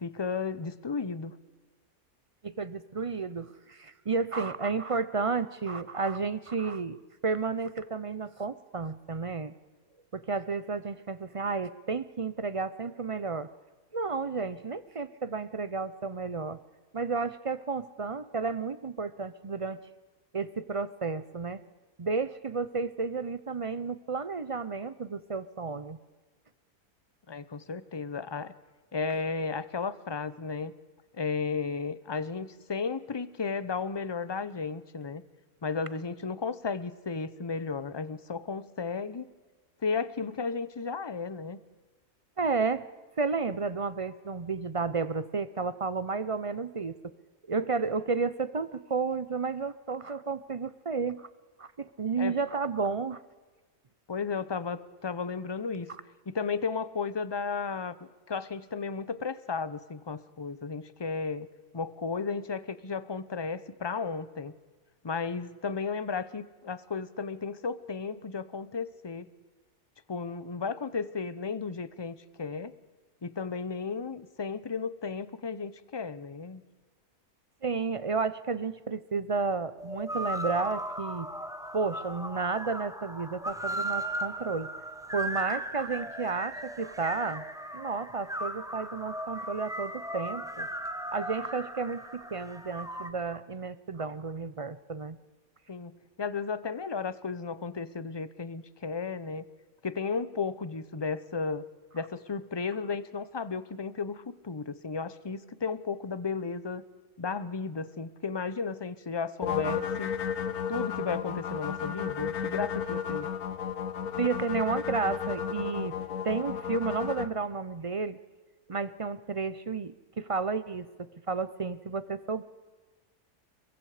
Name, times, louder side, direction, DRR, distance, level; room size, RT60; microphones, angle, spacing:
voice 1, 0.0-1.4 27.3-28.5 28.9-30.7 31.1-35.2 35.6-39.3 39.8-41.6 52.2-52.4 54.1-55.9 56.3-57.9 58.3-61.5 61.7-64.5 65.0-69.3 70.1-72.7 73.2-76.6 95.7-99.5 99.8-101.6 101.9-106.8 107.2-110.2 110.7-113.3, left 5 dB, 25° left, 15 dB, 0.6 m, -34 dB
voice 2, 2.4-9.5 10.1-13.5 13.9-16.6 16.9-19.8 20.3-21.6 22.0-26.0 42.4-42.9 43.2-47.1 47.5-51.3 51.6-53.2 77.6-81.3 81.7-84.7 85.1-87.4 87.7-90.7 91.1-95.2 114.2-116.0 116.2-118.2 118.7-122.4, right 4 dB, 40° right, 15 dB, 0.4 m, -32 dB
sound 1, 79.8-93.1, right 1 dB, ahead, 1.3 m, -37 dB
sound 2, 109.4-117.3, left 7 dB, 85° left, 1.6 m, -33 dB
28.0 x 23.0 x 5.0 m, 1.3 s
omnidirectional pair, 1.5 m